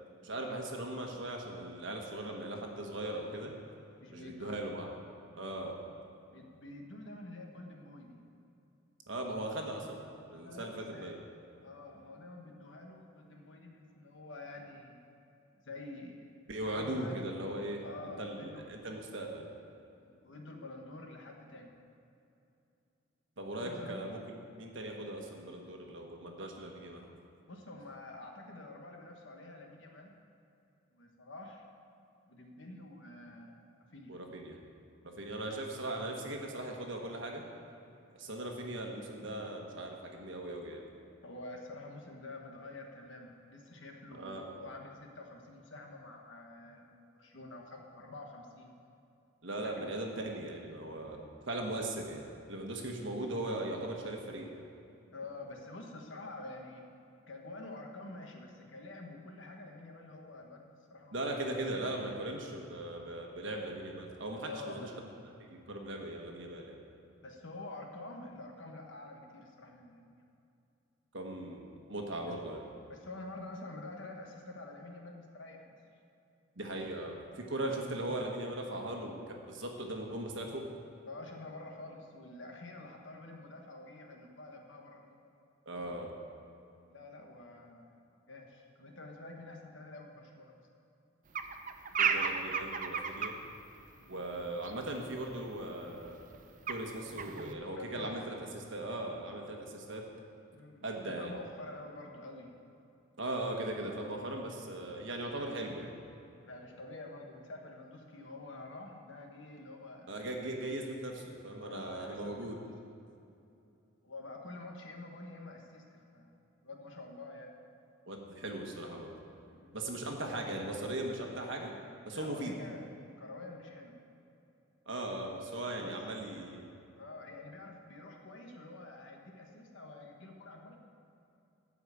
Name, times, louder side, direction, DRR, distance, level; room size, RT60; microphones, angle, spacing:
voice 1, 0.2-3.5 4.1-4.9 5.4-5.8 9.1-11.2 16.5-19.5 23.4-24.2 24.6-27.0 34.1-34.6 35.0-37.4 38.1-40.8 44.1-44.5 49.4-54.6 61.1-65.0 65.4-66.8 71.1-72.6 76.6-80.6 85.7-86.1 92.0-93.4 94.1-96.2 96.7-100.0 100.8-101.4 103.2-105.9 110.1-112.6 118.1-119.1 119.7-121.7 122.0-122.5 124.9-126.6, right 1 dB, 65° right, 1 dB, 1.4 m, -39 dB
voice 2, 4.0-4.8 6.3-8.2 10.4-11.1 11.6-15.0 15.6-16.2 16.6-17.2 17.8-18.6 20.0-21.7 23.6-24.0 27.5-30.2 30.9-31.7 32.3-33.7 33.9-34.2 41.2-46.9 47.2-48.7 49.6-50.0 55.1-56.8 57.3-60.6 60.9-61.4 61.7-62.0 64.5-64.9 67.2-70.3 72.9-75.8 77.7-77.9 81.1-85.3 86.9-88.0 88.3-90.6 93.9-94.2 97.7-98.1 100.5-102.5 106.4-110.1 110.3-110.5 111.6-112.7 114.0-116.4 116.6-117.5 119.5-119.8 122.1-122.9 123.2-123.9 125.7-126.0 127.0-130.8, left 2 dB, 65° left, 2 dB, 1.3 m, -48 dB
sound 1, 91.3-93.3 94.6-94.7 95.3-95.4 95.7-95.8 96.1-96.9 97.1-97.5, right 6 dB, 40° right, 0.5 m, -33 dB
12.5 x 5.0 x 8.2 m, 2.7 s
head